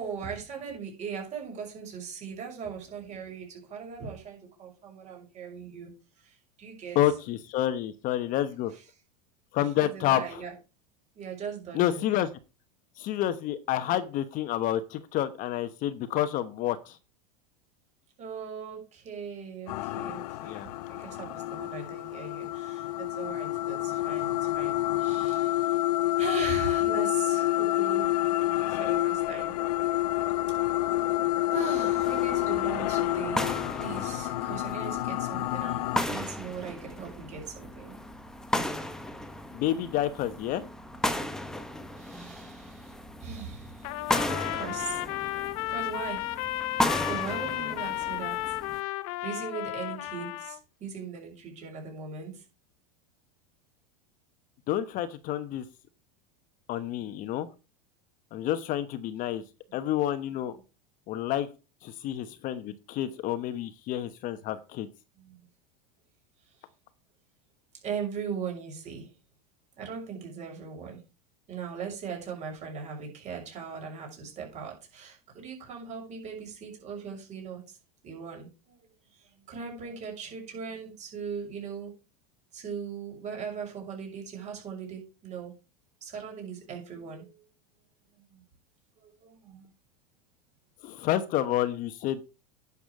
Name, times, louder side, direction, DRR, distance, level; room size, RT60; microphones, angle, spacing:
voice 1, 0.0-5.9 6.2-7.0 9.7-10.5 11.1-12.1 18.2-25.8 26.2-28.1 28.5-29.5 31.5-38.0 41.9-43.9 44.5-45.1 45.6-46.3 47.1-48.6 49.2-52.4 57.0-57.1 65.2-65.5 67.8-69.1 69.8-71.0 71.5-77.8 78.0-78.8 79.1-81.9 82.5-85.5 86.0-87.4 88.2-88.4 89.0-89.7, right 6 dB, 35° right, 1 dB, 6.2 m, -39 dB
voice 2, 6.9-8.7 9.5-10.4 11.7-12.3 13.0-17.0 20.4-20.7 39.5-40.6 54.7-55.6 56.7-57.5 58.3-59.4 59.7-60.6 61.1-61.5 61.8-64.9 90.8-92.2, left 12 dB, 45° left, 11 dB, 1.1 m, -29 dB
alien mainframe room, 19.7-36.0, left 16 dB, 85° left, 0.4 m, -28 dB
sound 1, 31.8-48.8, left 1 dB, 5° left, 1.2 m, -35 dB
Trumpet, 43.8-50.6, left 18 dB, 60° left, 0.9 m, -33 dB
10.5 x 7.2 x 4.8 m, 0.31 s
supercardioid pair, 125°, 19 cm